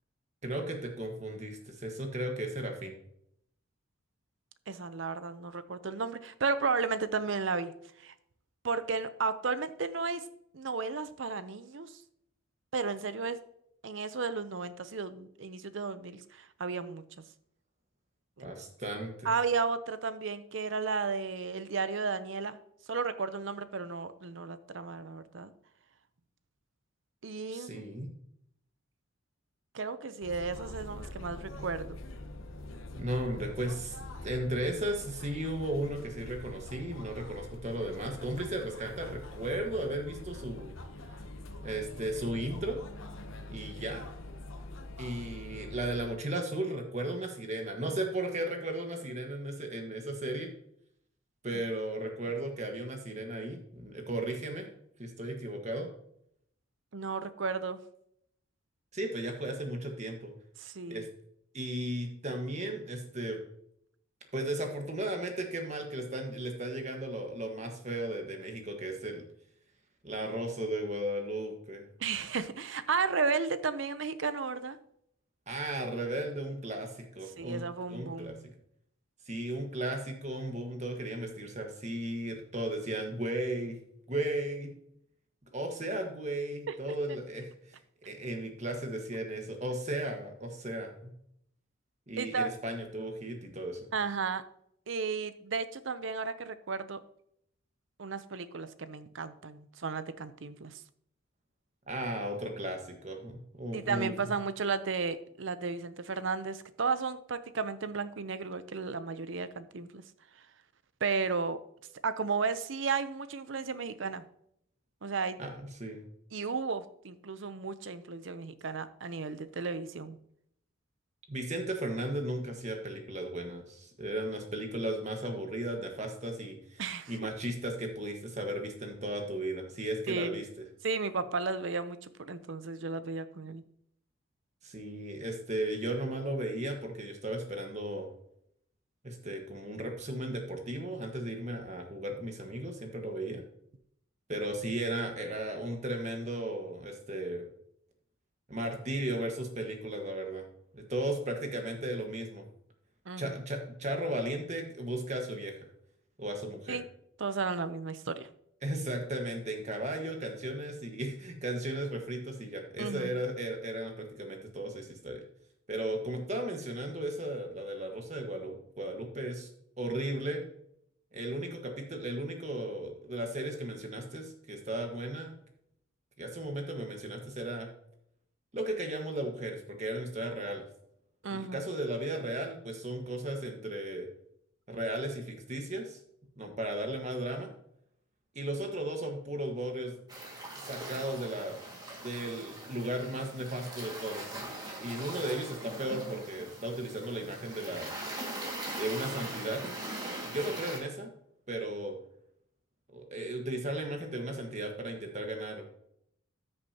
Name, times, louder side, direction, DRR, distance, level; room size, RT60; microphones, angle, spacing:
voice 1, 0.4-2.9 18.4-19.3 27.5-28.1 32.9-34.0 34.2-40.7 41.6-42.8 43.5-44.0 45.0-50.5 51.4-54.7 55.0-55.9 58.9-60.3 60.9-61.1 61.5-63.4 64.3-69.2 70.0-71.9 75.5-77.6 77.9-78.5 79.3-83.8 84.1-84.7 85.5-91.1 92.1-93.8 101.9-104.1 115.4-116.0 121.3-130.4 134.6-138.1 139.0-143.4 144.3-147.4 148.5-150.4 150.7-152.4 153.2-155.6 156.2-156.8 158.6-165.2 165.7-169.5 169.8-170.4 171.1-175.3 176.2-177.7 178.5-180.6 181.3-184.1 184.7-186.0 186.4-187.5 188.3-190.0 190.6-191.6 192.0-197.9 198.8-199.6 200.2-201.1 201.5-202.0 202.9-205.7, right 1 dB, 35° right, 4 dB, 1.5 m, -35 dB
voice 2, 4.7-7.7 8.0-8.1 8.6-10.2 10.5-11.9 12.7-13.4 13.8-17.0 19.2-22.6 22.9-25.5 27.2-27.9 29.7-32.0 51.5-51.6 56.9-57.8 60.6-61.1 72.0-74.8 77.4-78.4 86.7-86.8 92.2-92.5 93.9-94.5 94.9-97.0 98.0-100.7 103.7-110.0 111.0-111.6 112.0-114.2 115.0-115.4 116.3-120.2 126.8-127.1 130.1-130.4 130.8-133.6 153.1-153.3 156.7-156.8 157.2-158.3 162.8-163.1 181.2-181.6, right 4 dB, 70° right, 13 dB, 0.6 m, -33 dB
sound 1, 30.2-46.1, left 2 dB, 80° left, 0.9 m, -44 dB
sound 2, 190.1-200.8, right 1 dB, 20° right, 2.0 m, -41 dB
13.5 x 6.7 x 2.9 m, 0.71 s
head